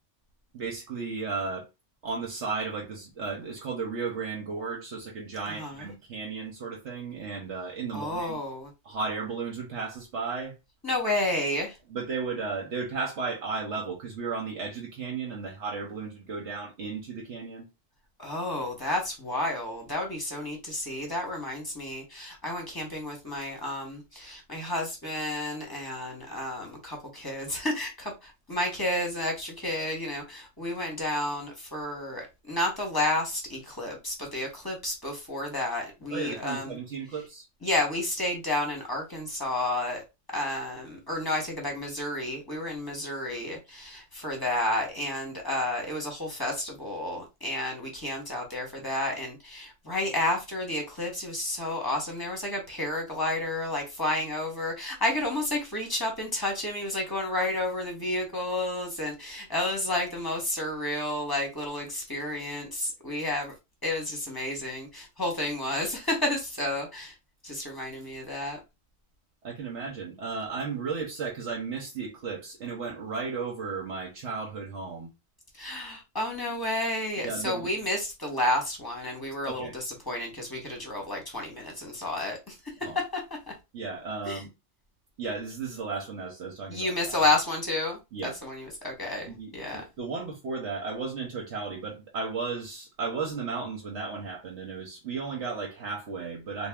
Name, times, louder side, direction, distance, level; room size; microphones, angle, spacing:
voice 1, 0.5-1.7 2.0-8.4 8.8-10.5 11.9-17.6 36.1-37.4 69.4-75.1 77.2-77.7 79.5-79.7 82.8-83.0 83.7-84.5 85.2-87.3 88.1-88.4 89.3-96.7, right 4 dB, 70° right, 1.1 m, -34 dB
voice 2, 5.5-5.9 7.9-8.7 10.8-11.8 18.2-36.8 37.6-40.0 40.3-63.5 63.8-67.1 67.4-68.6 75.5-83.2 84.3-84.4 86.7-89.8, left 1 dB, 20° left, 1.1 m, -31 dB
3.5 x 2.3 x 3.4 m
omnidirectional pair, 1.2 m